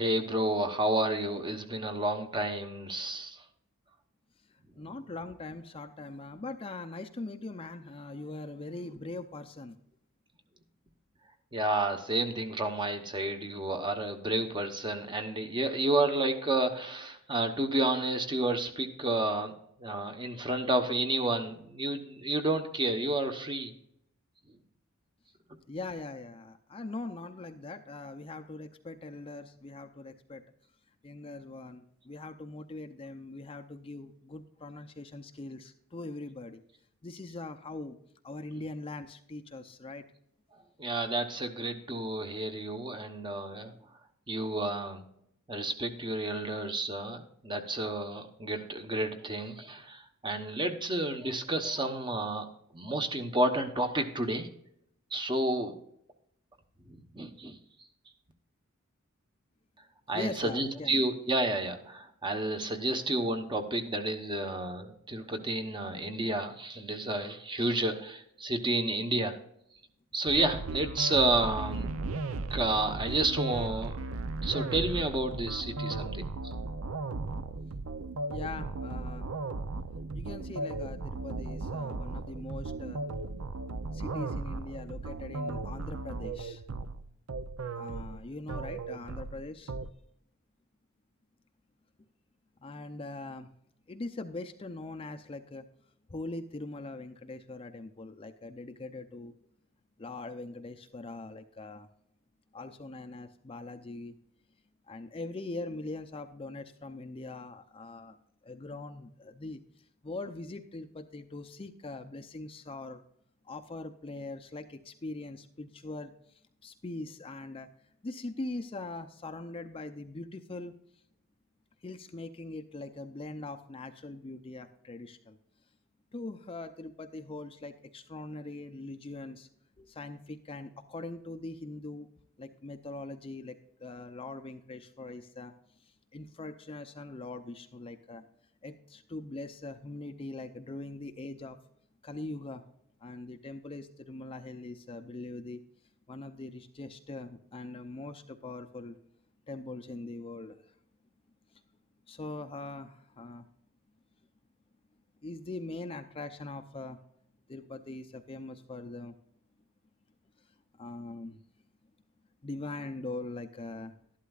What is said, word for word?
Hey bro, how are you? It's been a long time. Not long time, short time, uh, but uh, nice to meet you, man. Uh, you are a very brave person. Yeah, same thing from my side. You are a brave person, and you, you are like, uh, uh, to be honest, you are speak uh, uh, in front of anyone. You you don't care. You are free. Yeah, yeah, yeah. Uh, no, not like that. Uh, we have to respect elders. We have to respect younger one. We have to motivate them. We have to give good pronunciation skills to everybody. This is uh, how our Indian lands teach us, right? Yeah, that's a great to hear you, and uh, you uh, respect your elders. Uh, that's a great great thing. And let's uh, discuss some uh, most important topic today. So I'll Yes, uh, we suggest can. you, yeah, yeah, yeah. I'll suggest you one topic that is uh, Tirupati in uh, India. It is a huge uh, city in India. So yeah, let's. Um, uh, I just uh, so tell me about this city something. Yeah, uh, you can see like uh, Tirupati is uh, one of the most uh, cities in India located in Andhra Pradesh. Uh, you know, right? Uh, Andhra Pradesh, and uh, it is the best known as like a Holy Tirumala Venkateswara temple, like uh, dedicated to Lord Venkateswara, like uh, also known as Balaji. And every year, millions of donates from India uh, around the world visit Tirupati to seek uh, blessings or offer prayers like experience spiritual peace. And uh, the city is uh, surrounded by the beautiful hills, making it like a blend of natural beauty of traditional. To uh, Tirupati holds like extraordinary religions, scientific, and according to the Hindu like mythology, like uh, Lord Venkateshwara is the incarnation Lord Vishnu, like uh, it's to bless uh, humanity like during the age of Kali Yuga, and the temple is Tirumala Hill is uh, believed the one of the richest uh, and uh, most powerful temples in the world. So. Uh, uh, is the main attraction of uh, Tirupati is uh, famous for the um, divine door like uh,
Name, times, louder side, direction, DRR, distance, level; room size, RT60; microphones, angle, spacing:
voice 1, 0.0-3.4 11.5-19.5 19.8-23.7 40.8-43.7 44.3-45.1 45.5-54.5 55.1-55.8 57.0-57.6 60.1-69.4 70.1-71.9 72.5-74.0 74.4-76.5, right 1 dB, 20° right, 7 dB, 1.0 m, -31 dB
voice 2, 4.5-9.8 25.7-30.4 31.0-36.6 37.0-38.0 38.2-40.0 60.1-61.0 78.3-79.3 80.1-83.0 83.9-86.6 87.7-89.7 92.6-93.5 93.9-95.7 96.1-99.3 100.0-101.9 102.5-104.2 104.9-108.2 108.4-109.6 110.0-113.0 113.4-117.7 118.0-120.7 121.8-125.4 126.1-129.5 129.8-132.1 132.4-135.5 135.8-138.3 138.6-141.6 142.0-142.6 143.0-145.6 146.1-149.0 149.5-150.7 151.5-151.6 152.1-153.5 155.2-157.0 157.5-159.1 160.8-161.4 162.4-163.9, left 2 dB, 25° left, 6 dB, 0.5 m, -42 dB
sound 1, 70.3-89.9, right 3 dB, 70° right, 0.6 m, -36 dB
12.5 x 11.5 x 2.4 m, 0.72 s
head